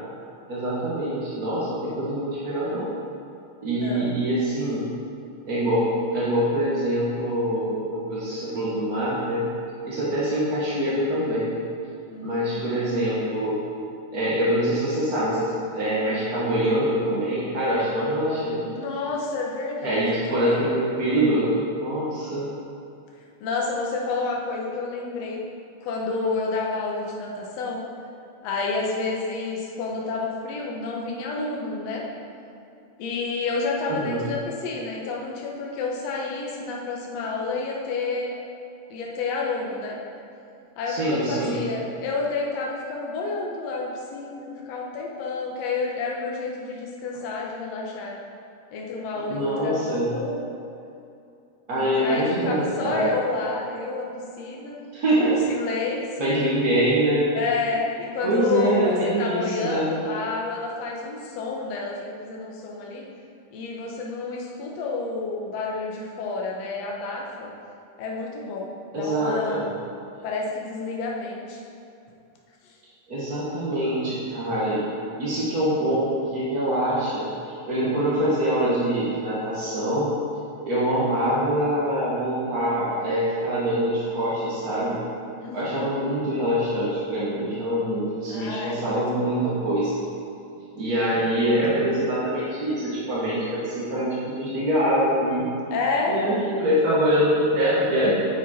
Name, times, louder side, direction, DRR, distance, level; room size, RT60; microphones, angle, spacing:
voice 1, 0.5-2.9 3.6-4.8 5.5-5.9 6.1-9.4 9.8-11.6 12.2-13.5 14.1-18.6 19.8-22.5 33.9-34.2 40.9-41.6 49.1-50.1 51.7-53.1 54.9-55.3 56.2-57.3 58.2-59.9 68.9-69.7 73.1-74.8 75.2-80.1 80.6-85.0 85.5-90.0 90.7-95.4 96.1-98.1, right 1 dB, 50° right, -8 dB, 1.1 m, -24 dB
voice 2, 3.7-4.2 12.1-12.5 18.6-20.6 23.4-25.4 25.8-27.8 28.4-32.1 33.0-38.4 38.9-40.0 40.8-48.2 48.7-50.5 51.8-54.8 55.5-56.3 57.3-63.0 63.5-67.5 68.0-69.6 70.2-71.6 72.6-72.7 77.9-78.3 85.4-85.9 88.3-89.4 91.3-91.9 95.7-96.2, left 3 dB, 60° left, -1 dB, 2.0 m, -30 dB
9.3 x 7.1 x 4.3 m, 2.6 s
omnidirectional pair, 3.7 m